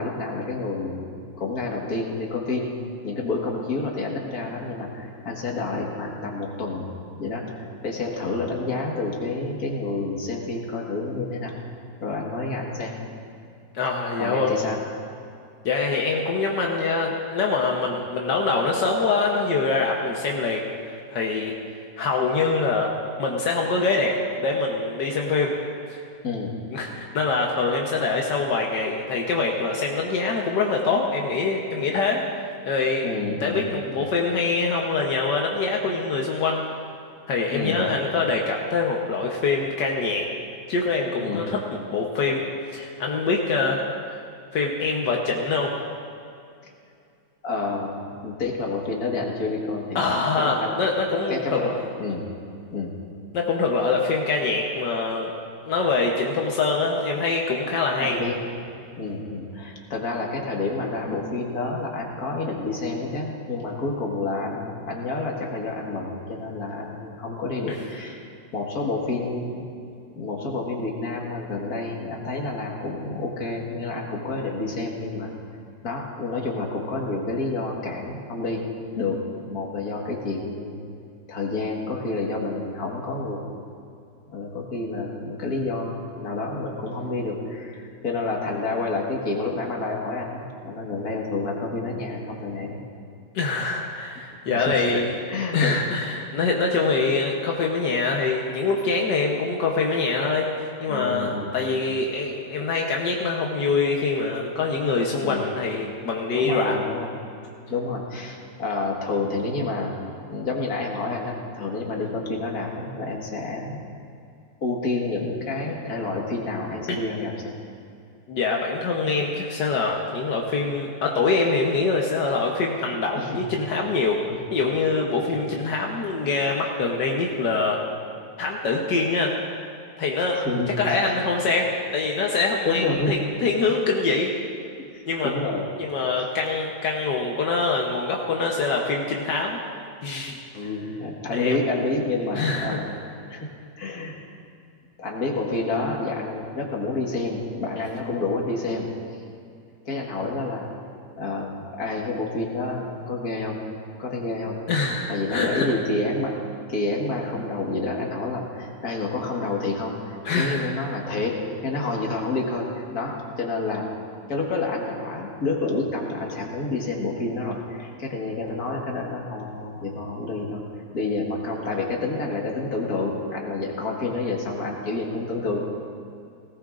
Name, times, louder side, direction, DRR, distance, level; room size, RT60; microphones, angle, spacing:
voice 1, 0.0-2.7 3.0-11.5 12.0-13.0 14.2-14.8 26.2-26.5 33.0-33.7 37.5-37.9 41.2-41.4 47.4-47.9 48.2-50.0 50.4-50.7 51.3-51.7 52.0-52.3 52.7-53.0 58.0-58.5 59.0-68.3 68.5-69.7 70.2-75.3 75.8-78.7 79.0-80.9 81.3-83.4 84.3-92.8 94.2-94.3 94.5-95.0 95.3-95.8 100.9-101.5 105.2-105.4 106.3-107.2 107.7-113.8 114.6-117.5 123.2-123.4 124.3-124.4 125.2-125.4 130.3-131.0 132.7-133.1 134.9-135.7 140.5-142.9 143.3-143.5 143.8-144.2 145.0-148.9 149.8-150.7 151.2-153.6 154.0-154.6 155.1-156.4 156.7-163.9 164.3-170.6 170.9-175.6, left 3 dB, 60° left, -1 dB, 2.1 m, -29 dB
voice 2, 13.7-14.6 15.6-21.5 22.0-25.6 25.9-26.1 26.7-33.1 33.4-36.6 37.3-40.3 40.7-42.4 42.7-44.2 44.5-45.7 49.9-51.8 53.3-55.3 55.7-58.2 67.7-67.8 93.3-95.2 95.5-106.7 116.9-117.0 118.3-124.2 124.5-127.8 128.4-129.4 130.0-130.4 130.8-134.3 135.1-135.3 135.8-139.6 140.0-140.7 141.3-141.6 142.3-142.8 154.7-155.7 160.2-160.7, left 4 dB, 85° left, -1 dB, 1.7 m, -24 dB
18.5 x 17.5 x 2.5 m, 2.5 s
omnidirectional pair, 1.8 m